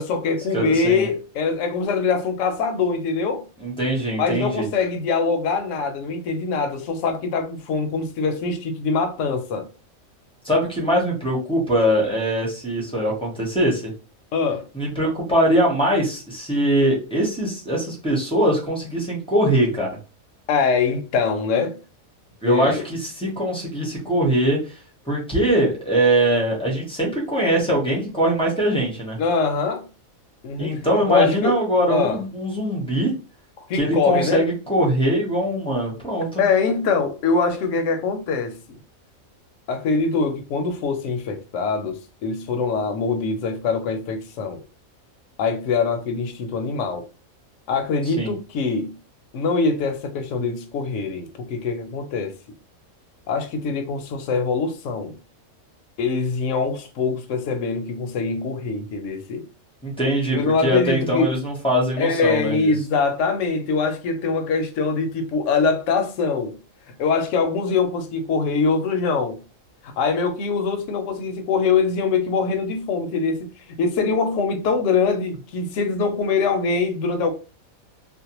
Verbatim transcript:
Só quer comer. É, é como se ela virasse um caçador, entendeu? Entendi, Mas entendi. não consegue dialogar nada, não entende nada, só sabe que tá com fome, como se tivesse um instinto de matança. Sabe o que mais me preocupa é se isso acontecesse? Ah, Me preocuparia mais se esses, essas pessoas conseguissem correr, cara. é, então, né? Eu acho É, que se conseguisse correr, porque é, a gente sempre conhece alguém que corre mais que a gente, né? aham. Uhum. Então Eu acho que. imagina agora Ah, um, um zumbi que que ele corre, né? consegue correr igual um humano. Pronto. É, então, eu acho que o que é que acontece? Acredito eu que quando fossem infectados, eles foram lá mordidos, aí ficaram com a infecção. Aí criaram aquele instinto animal. Acredito Sim. que não ia ter essa questão deles correrem, porque o que é que acontece? Acho que teria como se fosse a evolução. Eles iam aos poucos percebendo que conseguem correr, entendeu? Entendi, Eu não porque até acredito então eles que. não fazem noção, É, né, disso. exatamente. Eu acho que tem uma questão de tipo adaptação. Eu acho que alguns iam conseguir correr e outros não. Aí meio que os outros que não conseguissem correr, eles iam meio que morrendo de fome, entendeu? Esse esse seria uma fome tão grande que se eles não comerem alguém durante algum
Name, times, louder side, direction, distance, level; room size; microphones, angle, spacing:
voice 1, 0.0-3.4 4.2-9.7 14.3-14.7 20.5-21.8 22.4-22.8 29.2-29.9 30.4-31.6 31.9-32.2 33.7-34.4 36.4-38.8 39.7-44.6 45.4-47.1 47.7-48.9 49.3-52.3 53.3-55.1 56.0-59.4 60.3-61.3 62.0-66.6 67.0-69.4 69.8-73.5 73.8-77.3, left 4 dB, 70° left, 0.9 m, -23 dB
voice 2, 0.5-1.1 3.6-4.7 10.4-13.9 14.7-19.9 22.4-24.6 25.1-29.2 30.6-33.1 33.7-36.4 48.2-48.3 59.8-62.7, right 1 dB, 5° left, 0.5 m, -22 dB
2.5 x 2.1 x 2.8 m
omnidirectional pair, 1.4 m